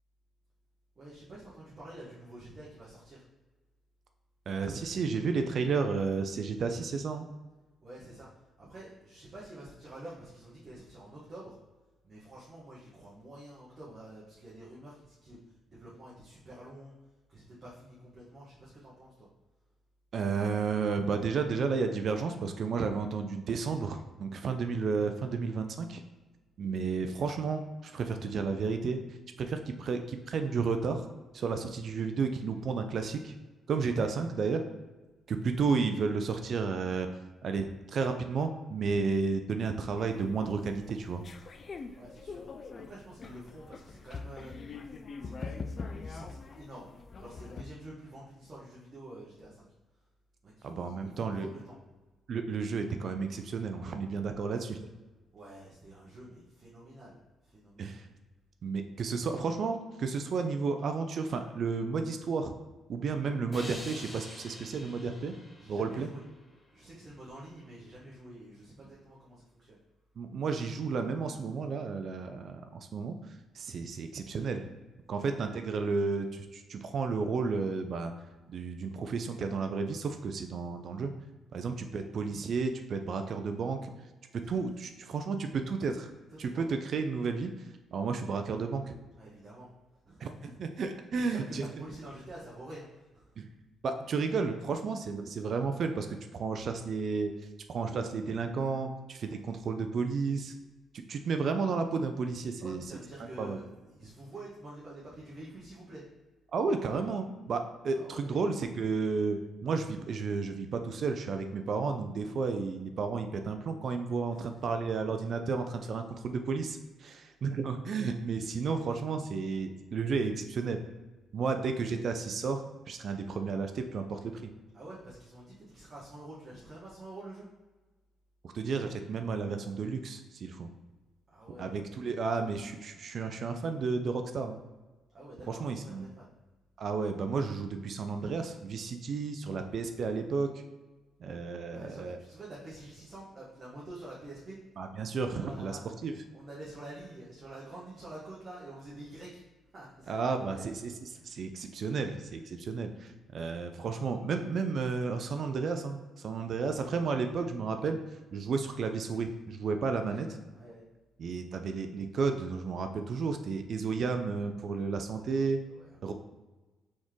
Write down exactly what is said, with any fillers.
Ouais, je sais pas si t'as entendu parler là, du nouveau G T A qui va sortir. Euh, si, si, j'ai vu les trailers, euh, c'est G T A six, c'est ça, hein? Ouais, c'est ça. Après, je sais pas s'il va sortir à l'heure parce qu'ils ont dit qu'il allait sortir en octobre. Mais franchement, moi j'y crois moyen en octobre euh, parce qu'il y a des rumeurs qui disent que le développement a été super long, que c'est peut-être pas fini complètement. Je sais pas ce que t'en penses, toi. Euh, bah déjà, déjà là, il y a divergence parce que moi j'avais entendu décembre, donc fin deux mille, euh, fin deux mille vingt-cinq. Mais franchement, je préfère te dire la vérité. Je préfère qu'ils pre- qu'ils prennent du retard sur la sortie du jeu vidéo et qu'ils nous pondent un classique, comme G T A cinq d'ailleurs, que plutôt ils veulent le sortir, euh, allez, très rapidement, mais donner un travail de moindre qualité, tu vois. Ouais, c'est sûr. Après, je pense qu'ils le feront parce que c'est quand même, euh, c'est quand même une, une licence énorme. Genre, c'est le deuxième jeu le plus vendu de l'histoire du jeu vidéo euh, G T A cinq. Donc ils Ah bah en vont, même ils vont temps, le, prendre le temps. le, le jeu était quand même exceptionnel, on est bien d'accord là-dessus. Ouais, c'était un jeu mais phénoménal. Phénoménal. Mais que ce soit, franchement, que ce soit niveau aventure, enfin, le mode histoire, ou bien même le mode R P, je sais pas si tu sais ce que c'est le mode R P, J'ai le jamais roleplay. joué. Je sais que c'est le mode en ligne, mais j'ai jamais joué. Et je sais pas exactement comment ça fonctionne. M- Moi, j'y joue là, même en ce moment, là, euh, là, en ce moment, c'est c'est exceptionnel. Qu'en fait, t'intègres le, tu, tu- tu prends le rôle euh, bah, du- d'une profession qu'il y a dans la vraie vie, sauf que c'est dans, dans le jeu. Par exemple, tu peux être policier, tu peux être braqueur de banque, tu peux tout, tu- tu- franchement, tu peux tout être. Toi, t'es Tu peux quoi? te créer une nouvelle vie. Alors moi, je suis braqueur de banque. Ah, évidemment. C'est sûr que faire policier dans G T A, ça vaut rien. Bah, tu rigoles, franchement, c'est c'est vraiment fun parce que tu prends en chasse les, tu prends en chasse les délinquants, tu fais des contrôles de police, tu, tu te mets vraiment dans la peau d'un policier, Oh, c'est donc ça c'est- veut c'est dire incroyable. que ils se vous voient, ils te demandent les, pa- les papiers du véhicule, s'il vous plaît. Ah ouais, carrément. Bah, euh, Ah truc ouais. drôle, c'est que moi, je vis, je, je vis pas tout seul, je suis avec mes parents, donc des fois, ils- les parents, ils pètent un plomb quand ils me voient en train de parler à l'ordinateur, en train de faire un contrôle de police. Mais sinon, franchement, c'est, le jeu est exceptionnel. Moi, dès que G T A six sort, je serai un des premiers à l'acheter, peu importe le prix. Ah ouais, parce qu'ils ont dit peut-être qu'il sera à cent euros. Tu l'achèterais même à cent euros le jeu? Pour te dire, j'achète même la version de luxe, s'il faut. Ah ouais. Avec tous les. Ah, mais je, suis je suis un, je suis un fan de, de Rockstar. Ah ouais, d'accord, Franchement, ils t'es sont. vrai vrai fan. Ah ouais, bah moi, je joue depuis San Andreas, Vice City, sur la P S P à l'époque. Ouais, sur la, Euh, tu te souviens de la P C J six cents, la, la moto sur la P S P? Ah, bien sûr, la Voilà. sportive. On allait sur la ligne, sur la grande ligne sur la côte là, et on faisait des Y. Ah, c'était Ah, bah c'est incroyable. c'est- c'est- c'est exceptionnel, c'est exceptionnel. Euh, franchement, même, même euh, San Andreas, hein, San Andreas. Après, moi, à l'époque, je me rappelle, je jouais sur clavier souris. Je jouais pas à la Ouais, manette. ouais. Et tu avais les, les codes, dont je me rappelle toujours. C'était Ezoyam euh, pour le- la santé. Ouais, à Ro- fond.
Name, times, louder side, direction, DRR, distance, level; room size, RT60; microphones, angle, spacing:
voice 1, 1.0-3.2 7.8-8.3 8.6-11.5 12.0-15.4 15.7-16.9 17.3-19.3 41.9-42.5 42.7-44.5 45.2-46.9 47.2-49.7 50.4-51.7 55.3-57.2 57.4-58.0 65.6-66.2 66.7-69.8 86.4-86.6 89.2-89.7 90.0-90.3 91.1-93.3 102.6-106.0 107.9-108.6 114.3-114.5 117.2-117.3 124.7-127.5 131.3-131.9 135.1-136.3 141.7-144.6 145.4-145.8 146.3-149.4 149.7-150.7 151.1-151.4 160.0-160.2 160.5-160.8 165.8-166.1, right 1 dB, 40° right, -7 dB, 1.1 m, -48 dB
voice 2, 4.5-7.3 20.1-26.0 26.6-29.0 29.4-31.1 31.3-33.4 33.7-34.6 35.3-41.2 50.6-51.5 52.3-54.8 57.8-58.1 58.6-62.6 62.9-65.3 65.7-66.1 70.2-73.1 73.5-74.6 75.1-78.1 78.5-81.1 81.5-83.9 84.3-86.1 86.4-88.9 90.2-91.7 93.4-93.5 93.8-97.3 97.7-100.5 100.9-102.8 103.4-103.6 106.5-120.8 121.3-124.5 128.4-130.7 131.6-134.6 135.5-136.1 136.8-140.6 141.2-142.2 144.8-146.2 150.1-158.0 158.3-160.3 161.2-165.6 166.0-166.1, right 4 dB, 55° right, 6 dB, 0.4 m, -32 dB
sound 1, 40.0-47.6, left 4 dB, 45° left, 0.3 m, -43 dB
sound 2, 63.5-66.8, left 1 dB, 20° left, 0.9 m, -47 dB
4.2 x 3.6 x 3.1 m, 1.2 s
cardioid pair, 90°, 0 cm